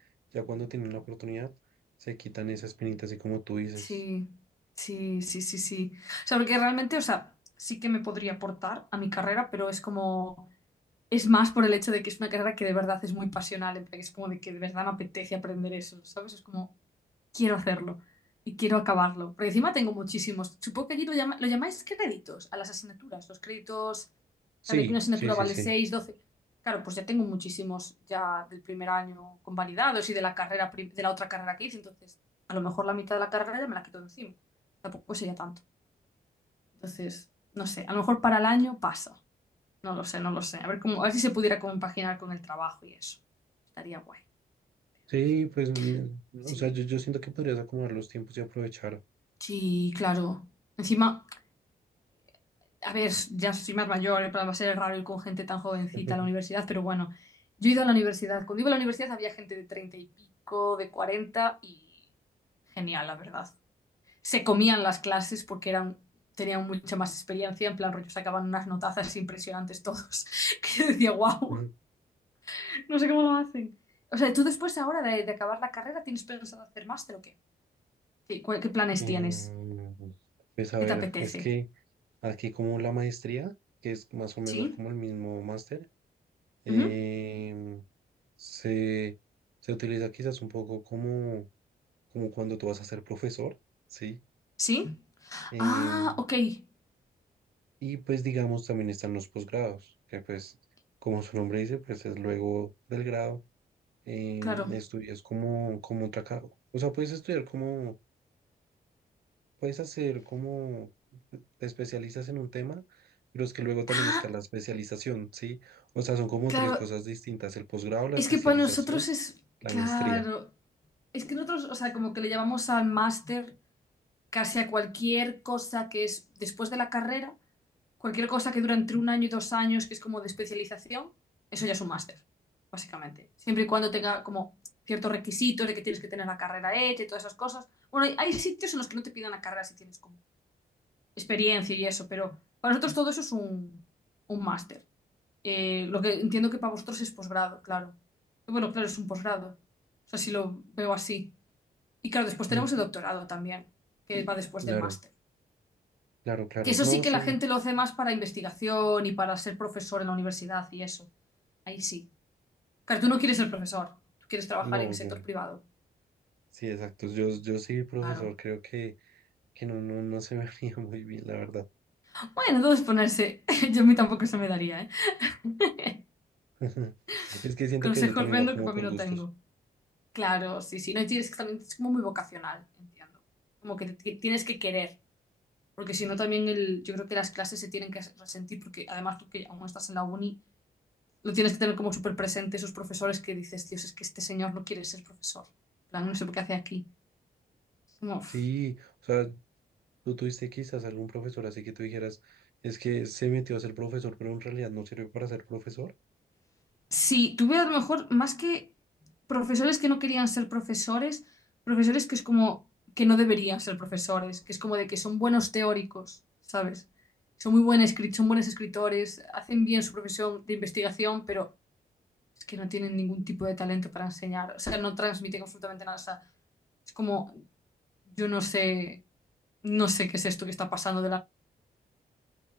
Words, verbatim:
Ya cuando tienen la oportunidad, se quitan esa espinita, así como tú dices. Sí, sí, sí, sí, sí. O sea, porque realmente, o sea, sí que me podría aportar a mi carrera, pero es como, es más por el hecho de que es una carrera que de verdad es muy pasional, en plan, que es como de que de verdad me apetece aprender eso, ¿sabes? Es como, quiero hacerlo y quiero acabarlo. Porque encima tengo muchísimos, supongo que allí lo, llama- lo llamáis créditos a las asignaturas, los créditos, o sea, de que una Sí, sí, asignatura sí, vale sí. seis doce. Claro, pues ya tengo muchísimos ya del primer año convalidados y de la carrera, prim- de la otra carrera que hice, entonces a lo mejor la mitad de la carrera ya me la quito de encima. Tampoco sería tanto. Entonces, no sé, a lo mejor para el año pasa. No lo sé, no lo sé. A ver cómo, a ver si se pudiera compaginar con el trabajo y eso. Estaría guay. Sí, pues, mm, o sea, Sí. yo, yo siento que podrías acomodar los tiempos y aprovechar. Sí, claro. Encima, a ver, ya soy más mayor, en plan, va a ser raro ir con gente tan jovencita a la universidad, pero bueno, yo he ido a la universidad. Cuando iba a la universidad había gente de treinta y pico, de cuarenta y genial, la verdad. Se comían las clases porque eran, tenían mucha más experiencia, en plan rollo, sacaban unas notazas impresionantes todos, que yo decía, wow, Ujú. no sé cómo lo hacen. O sea, tú después ahora de, de acabar la carrera, ¿tienes pensado hacer máster o qué? ¿Qué, cuál- qué planes tienes? Mm, pues a ¿Qué te ver, es apetece? que aquí como la maestría, que es más o menos ¿Sí? como el mismo máster, Ujú. em, se, se utiliza quizás un poco como, como cuando tú vas a ser profesor, ¿sí? ¿Sí? Ah, Em, ok. y pues digamos también están los posgrados, que pues como su nombre dice, pues es luego del grado, Claro. em, estudias como, como otra, ca- o sea, puedes estudiar como, puedes hacer como, te especializas en un tema, pero es que luego también está Ah, la especialización, ¿sí? O sea, son como tres claro. cosas distintas, el posgrado, la Es que para nosotros especialización, es, la maestría. claro. Es que nosotros, o sea, como que le llamamos al máster casi a cualquier cosa que es después de la carrera, cualquier cosa que dura entre un año y dos años, que es como de especialización, eso ya es un máster, básicamente. Siempre y cuando tenga como ciertos requisitos de que tienes que tener la carrera hecha y todas esas cosas. Bueno, hay, hay sitios en los que no te pidan la carrera si tienes como experiencia y eso, pero para nosotros todo eso es un, un máster. Eh, lo que entiendo que para vosotros es posgrado, claro. Bueno, claro, es un posgrado. O sea, si lo veo así. Y claro, después tenemos el Ujú. doctorado también, que va después del Claro, máster. claro, Que claro. eso sí No, que la sí, gente lo hace más para investigación y para ser profesor en la universidad y eso. Ahí sí. Claro, tú no quieres ser profesor, tú quieres trabajar en el no, sector yo, privado. sí, exacto. Yo, yo sí, profesor, Claro. creo que, que no, no, no se me vería muy bien, la verdad. Bueno, entonces ponerse. Yo a mí tampoco se me daría, ¿eh? Es que siento que eso Consejos también va vendo que como para mí por no gustos. tengo. Claro, sí, sí. No, tienes que también es como muy vocacional, entiendo. Como que, te- que tienes que querer. Porque si no, también el, yo creo que las clases se tienen que resentir, porque además tú que aún estás en la uni, lo tienes que tener como súper presente esos profesores que dices, Dios, es que este señor no quiere ser profesor. En plan, no sé por qué hace aquí. Es como, uf, Sí, o sea, tú tuviste quizás algún profesor así que tú dijeras, es que se metió a ser profesor, pero en realidad no sirve para ser profesor. sí, tuve a lo mejor más que profesores que no querían ser profesores, profesores que es como que no deberían ser profesores, que es como de que son buenos teóricos, ¿sabes? Son muy buenos, son buenos escritores, hacen bien su profesión de investigación, pero es que no tienen ningún tipo de talento para enseñar, o sea, no transmiten absolutamente nada, o sea, es como, yo no sé, no sé qué es esto que está pasando de la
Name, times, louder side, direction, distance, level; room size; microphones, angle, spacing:
voice 1, 0.3-1.5 2.0-4.0 24.6-25.7 45.1-49.0 55.9-56.3 71.5-71.7 79.0-80.1 80.6-81.7 82.2-83.5 83.8-85.8 86.7-87.8 88.4-89.1 89.6-91.5 92.1-93.5 93.9-94.2 95.5-96.1 97.8-100.5 101.0-103.4 104.1-107.9 109.6-110.9 111.3-112.8 113.3-119.0 119.6-120.2 152.5-152.7 154.6-155.0 156.3-157.3 164.6-165.2 166.5-168.9 169.6-171.6 176.6-179.2 198.3-199.4 200.1-205.9, right 7 dB, 80° right, 0.4 m, -33 dB
voice 2, 3.8-4.3 4.8-7.3 7.6-10.3 11.1-16.7 17.3-18.0 18.5-24.0 24.7-26.0 26.7-31.9 32.5-34.3 34.8-35.6 36.8-37.2 37.5-39.1 39.8-43.1 43.8-44.2 45.8-45.9 46.5-46.6 49.4-50.5 50.8-51.2 52.8-57.2 57.6-60.0 60.5-61.8 62.8-63.5 64.2-66.0 66.4-71.6 72.5-73.7 74.1-77.2 78.3-79.5 80.8-81.4 84.5-84.8 86.7-86.9 94.6-95.0 95.2-96.6 104.4-104.8 113.9-114.2 116.5-116.8 118.2-119.3 119.7-120.4 121.1-123.5 124.3-127.3 128.0-131.1 131.5-132.1 132.7-133.2 133.5-134.5 134.9-137.6 137.9-140.1 141.2-142.4 142.6-143.7 144.3-144.8 145.4-147.9 148.5-149.5 150.1-151.3 152.0-153.6 154.1-155.0 156.6-161.0 161.7-162.0 162.9-163.9 164.3-165.6 168.0-168.3 172.1-176.0 177.1-177.5 177.8-179.3 180.1-183.1 183.6-184.9 185.8-190.4 191.2-195.3 195.9-196.9 198.0-198.4 206.9-208.6 209.3-211.2 211.7-212.6 213.0-216.2 216.5-216.8 217.4-221.5 222.5-226.2 227.0-227.4 228.2-229.0 229.6-231.2, left 3 dB, 20° left, 0.6 m, -29 dB
3.0 x 2.0 x 2.3 m
wide cardioid pair, 135°, 16 cm